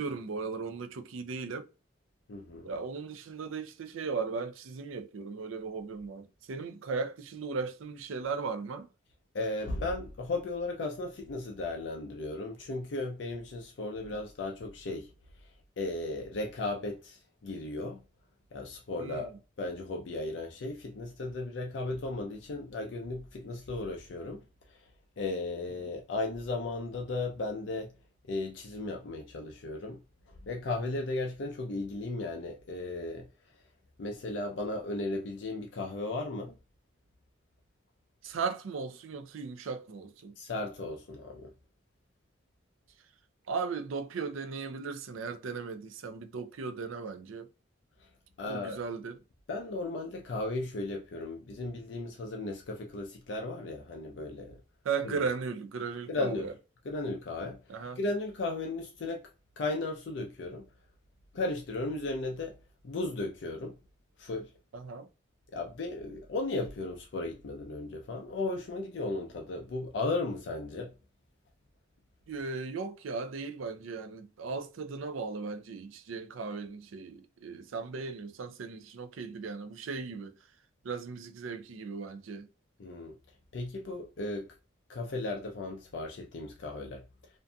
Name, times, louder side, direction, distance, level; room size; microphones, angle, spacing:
voice 1, 0.0-1.7 2.6-8.9 19.0-19.3 38.2-40.3 43.5-47.5 48.5-49.2 54.8-56.5 57.7-58.0 64.7-65.1 72.3-80.3 80.8-82.5, right 4 dB, 90° right, 0.4 m, -37 dB
voice 2, 2.3-2.7 9.3-15.1 15.8-18.0 18.5-24.8 25.2-27.9 28.3-30.0 30.4-33.3 34.0-36.6 40.4-41.5 48.4-48.8 49.5-54.6 55.0-55.2 56.1-56.5 56.8-57.6 58.0-59.2 59.6-60.7 61.3-62.6 62.8-63.8 64.2-64.5 65.5-70.9 82.8-83.2 83.5-84.5 84.9-87.0, left 2 dB, 65° left, 0.5 m, -35 dB
2.6 x 2.5 x 2.2 m
head